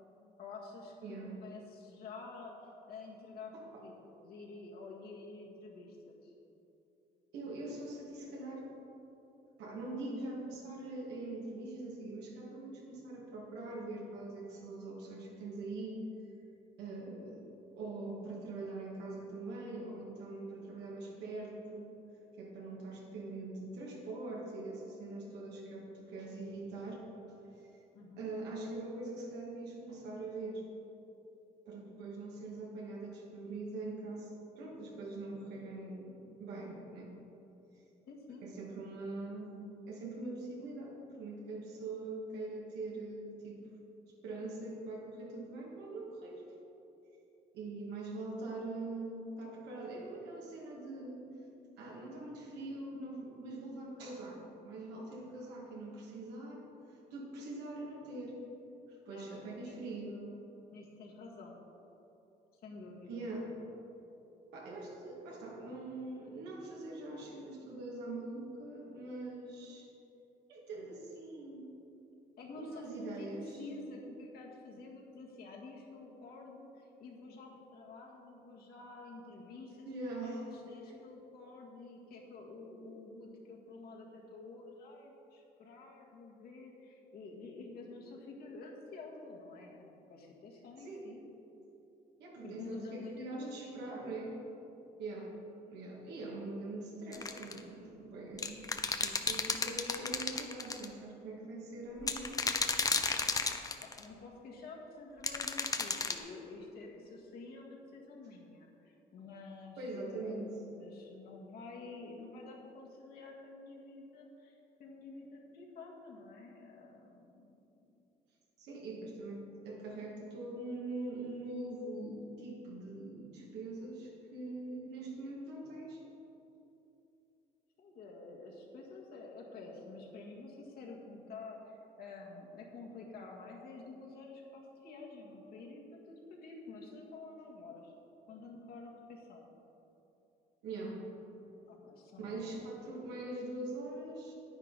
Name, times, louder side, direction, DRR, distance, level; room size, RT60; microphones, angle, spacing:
voice 1, 0.4-6.3 27.9-28.3 38.1-38.5 59.1-61.6 62.6-63.3 72.4-79.9 80.2-91.2 92.4-94.1 103.4-103.5 103.8-118.0 127.8-137.9 138.3-139.5 141.7-143.2, left 3 dB, 65° left, -2 dB, 1.9 m, -49 dB
voice 2, 1.0-1.4 7.3-8.7 9.6-16.0 16.8-17.4 17.7-21.9 22.4-27.6 28.2-30.6 31.7-34.3 34.6-36.1 36.4-37.1 38.4-39.6 39.8-43.6 44.2-46.4 47.5-51.3 51.8-56.6 57.1-58.4 58.9-60.2 63.1-63.5 64.5-69.9 70.5-71.7 72.5-73.4 79.9-80.4 80.7-81.0 90.8-91.1 92.2-94.4 95.0-95.4 95.7-98.7 99.0-102.3 109.8-110.5 118.6-126.0 140.6-141.0 142.2-144.3, right 2 dB, 80° right, -3 dB, 2.3 m, -43 dB
sound 1, 97.1-97.6 98.4-100.9 102.0-104.0 105.2-106.2, left 4 dB, 20° left, 0.6 m, -33 dB
9.9 x 9.4 x 4.1 m, 2.9 s
cardioid pair, 110°, 17 cm